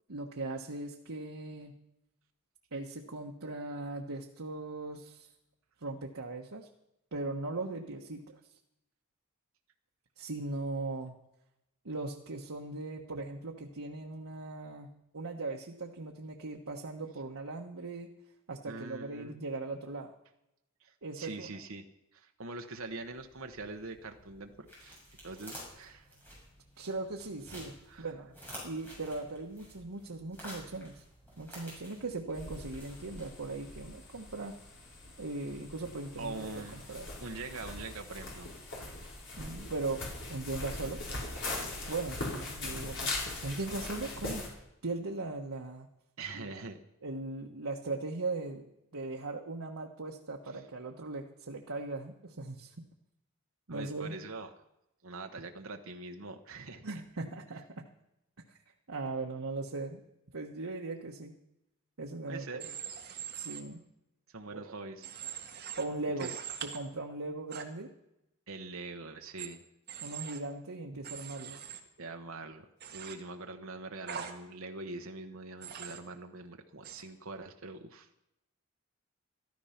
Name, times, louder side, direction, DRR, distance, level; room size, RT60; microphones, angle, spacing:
voice 1, 0.1-1.8 2.7-5.3 5.8-6.7 7.1-8.4 10.2-11.1 11.8-18.1 18.5-20.1 21.0-21.6 26.8-28.3 28.6-31.0 31.4-34.6 35.2-37.1 39.4-41.0 41.9-45.9 46.3-46.6 47.0-52.9 53.7-54.2 56.8-57.9 58.9-60.0 60.3-61.4 62.0-62.7 63.3-63.8 64.5-64.8 65.8-66.4 66.6-67.9 70.0-71.6, right 3 dB, 85° right, 0 dB, 1.3 m, -39 dB
voice 2, 18.6-19.4 20.8-21.9 22.1-25.0 25.2-26.1 27.9-28.1 36.2-36.8 37.2-38.6 39.0-39.1 46.2-46.8 53.7-54.5 55.0-56.9 62.3-62.6 64.3-65.1 65.3-65.4 66.2-66.3 68.5-69.6 72.0-72.7 72.9-78.1, right 3 dB, 70° right, 4 dB, 1.1 m, -43 dB
sound 1, 22.6-33.7, equal, 10° left, 7.0 m, -51 dB
sound 2, 32.3-44.5, left 2 dB, 60° left, 4.6 m, -41 dB
Human voice / Train, 62.6-63.6 65.0-65.8 66.2-66.8 67.5-67.6 69.4-69.5 69.9-70.4 71.0-71.8 72.8-73.1 74.1-74.3 75.6-76.0 76.8-77.0, right 8 dB, 50° right, 1.7 m, -42 dB
13.5 x 13.5 x 5.8 m, 0.85 s
head